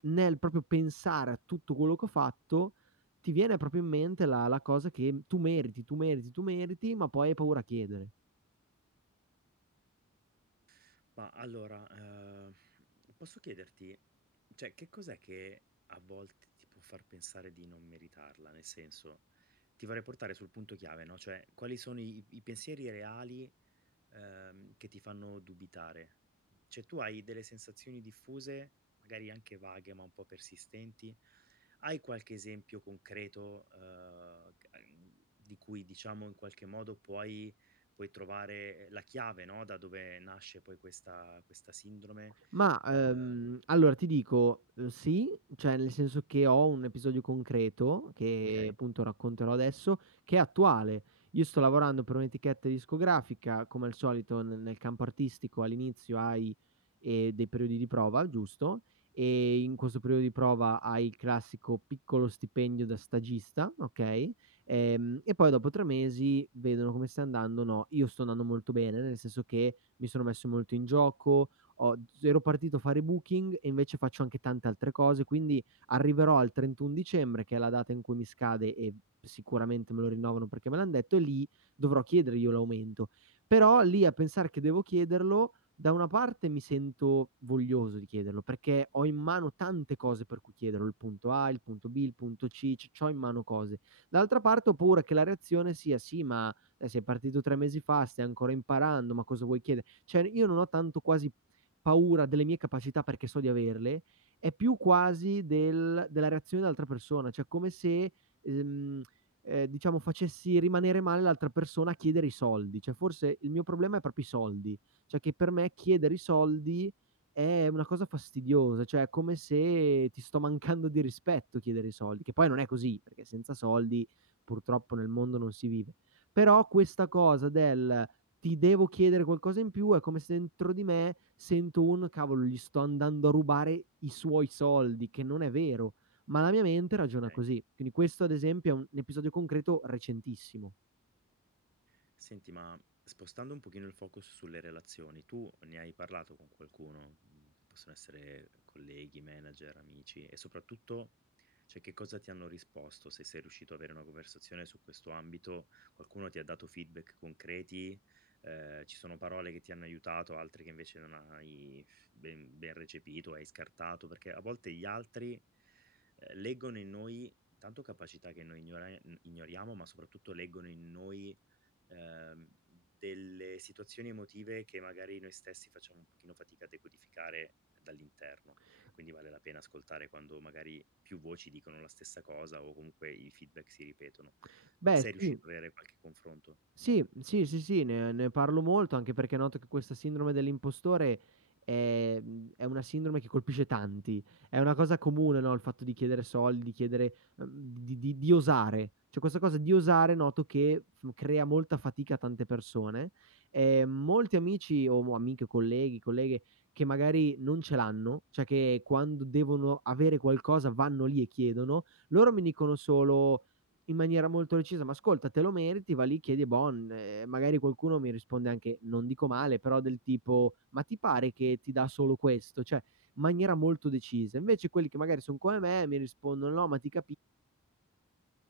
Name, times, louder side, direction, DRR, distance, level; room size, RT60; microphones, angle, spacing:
voice 1, 0.0-2.7 3.2-8.1 42.5-50.0 50.3-51.0 51.3-56.5 57.0-58.8 59.2-61.8 62.1-64.3 64.7-71.5 71.8-75.6 75.9-79.0 79.2-81.5 81.8-83.1 83.5-85.5 85.8-96.5 96.8-101.3 101.9-104.0 104.4-108.1 108.4-109.1 109.4-114.8 115.1-116.9 117.4-123.0 123.3-124.1 124.5-125.8 126.4-128.1 128.4-131.1 131.4-135.9 136.3-140.7 184.8-185.4 186.8-191.2 191.7-194.2 194.5-198.9 199.1-206.4 206.8-211.8 212.1-213.4 213.9-222.8 223.2-227.1, right 4 dB, 70° right, 0.9 m, -30 dB
voice 2, 10.7-12.8 13.2-14.0 14.6-15.6 15.9-16.3 16.7-19.2 19.8-23.5 24.1-26.1 26.7-28.7 29.0-42.6 42.9-43.4 48.5-48.8 137.2-137.4 142.2-148.5 148.7-151.1 151.7-165.4 165.7-167.3 167.6-171.4 171.9-176.4 176.6-176.8 177.1-177.5 177.8-184.7 185.0-186.6, right 2 dB, 40° right, 5.7 m, -48 dB
open air
head